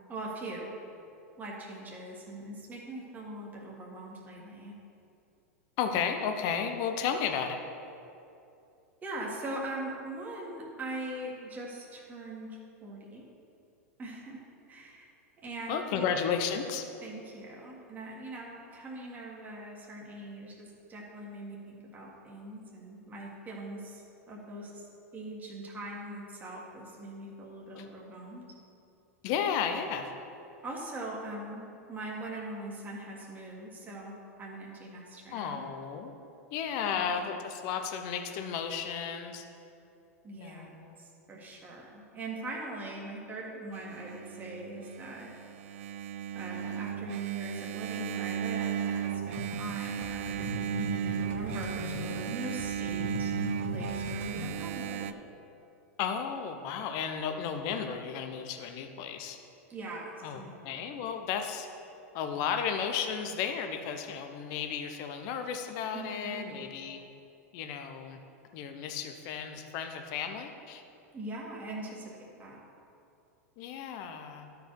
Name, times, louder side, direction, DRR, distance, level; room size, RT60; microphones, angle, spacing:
voice 1, 0.1-0.7 1.4-4.8 9.0-13.2 14.0-14.4 14.7-15.1 15.4-16.0 17.0-24.8 25.1-28.4 30.6-35.7 36.8-37.3 40.2-45.3 46.3-55.2 59.7-60.8 65.9-66.7 71.1-72.1 72.4-72.6, right 1 dB, 20° right, -3 dB, 1.8 m, -41 dB
voice 2, 5.8-7.6 15.7-16.9 27.8-27.9 29.2-30.1 35.3-36.1 36.5-39.5 40.4-41.0 56.0-59.4 60.2-61.7 62.1-67.0 67.5-68.2 68.5-70.8 73.6-74.5, left 7 dB, 50° left, 6 dB, 0.9 m, -33 dB
Engine, 43.7-55.1, right 9 dB, 65° right, 0.4 m, -35 dB
sound 1, 49.4-54.5, left 2 dB, 20° left, 1.9 m, -40 dB
12.0 x 4.9 x 4.8 m, 2.7 s
hypercardioid pair, 100°, 8 cm